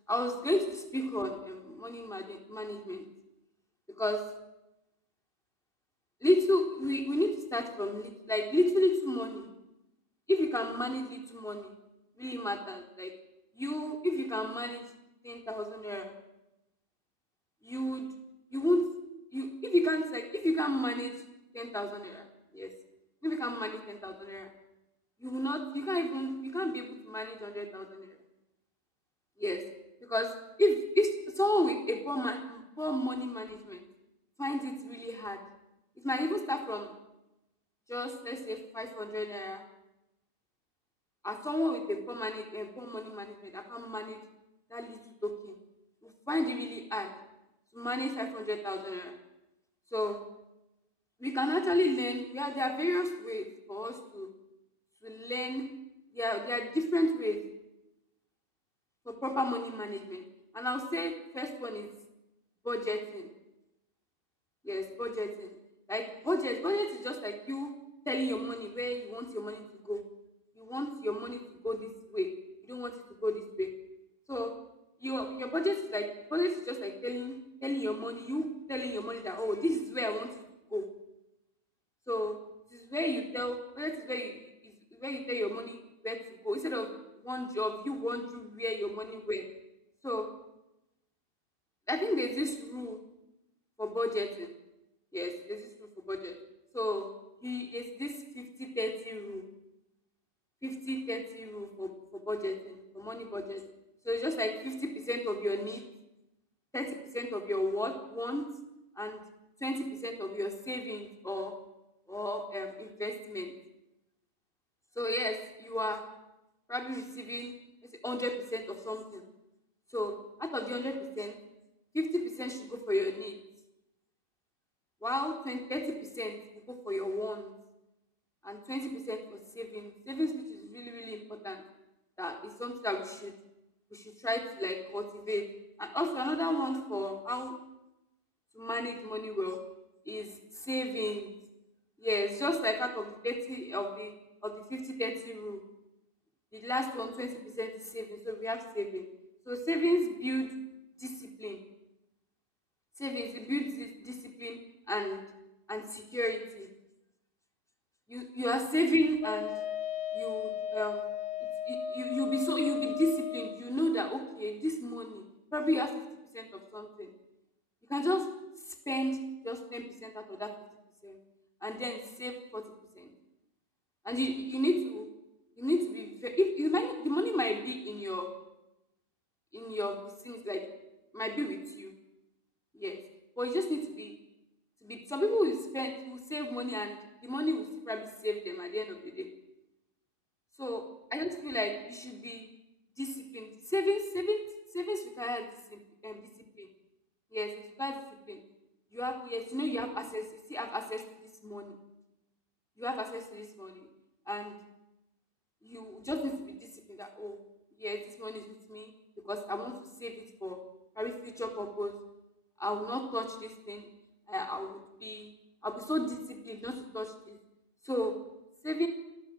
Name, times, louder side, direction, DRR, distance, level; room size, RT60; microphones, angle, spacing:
voice 1, 0.1-3.1 3.9-4.4 6.2-9.5 10.3-11.8 12.2-13.2 13.5-14.9 15.2-16.2 17.6-18.1 18.5-19.0 19.3-21.2 21.5-22.3 22.5-22.7 23.2-24.5 25.2-28.1 29.4-29.7 30.0-33.8 34.4-35.5 36.0-37.0 37.9-39.7 41.2-44.2 44.7-45.6 46.0-47.2 47.7-49.2 49.9-50.3 51.2-54.4 55.0-55.8 56.1-57.4 59.0-60.2 60.5-61.9 62.6-63.3 64.6-65.5 65.9-67.8 68.0-70.1 70.5-72.4 72.6-73.7 74.3-74.7 75.0-80.4 80.7-81.0 82.1-82.4 82.7-89.5 90.0-90.4 91.9-93.0 93.8-94.5 95.1-96.4 96.7-99.5 100.6-103.7 104.0-105.9 106.7-108.6 109.0-109.2 109.6-111.6 112.1-113.5 114.9-116.2 116.7-119.3 119.9-121.4 121.9-123.4 125.0-127.6 128.4-131.6 132.2-133.3 133.9-137.6 138.5-139.7 140.0-141.4 142.0-144.1 144.4-145.6 146.5-149.1 149.4-150.6 151.0-151.6 153.0-154.6 154.9-155.3 155.7-156.7 158.1-159.7 160.1-161.1 161.4-165.2 165.5-167.1 167.9-170.7 171.0-171.2 171.6-173.1 174.0-175.1 175.6-178.4 179.5-180.8 181.1-181.9 182.7-183.1 183.4-184.1 184.8-189.3 190.6-192.5 193.0-196.2 196.6-196.7 197.3-198.4 198.9-201.1 201.4-201.8 202.8-203.8 204.3-204.7 205.6-207.4 207.8-208.9 209.2-210.7 210.9-212.0 212.6-213.9 214.3-215.3 215.6-217.4 217.8-218.3 218.6-218.9, left 1 dB, ahead, 2 dB, 3.3 m, -34 dB
Wind instrument woodwind instrument, 159.2-163.6, left 11 dB, 70° left, 3.5 m, -35 dB
29.0 x 21.5 x 8.0 m, 0.92 s
omnidirectional pair, 4.9 m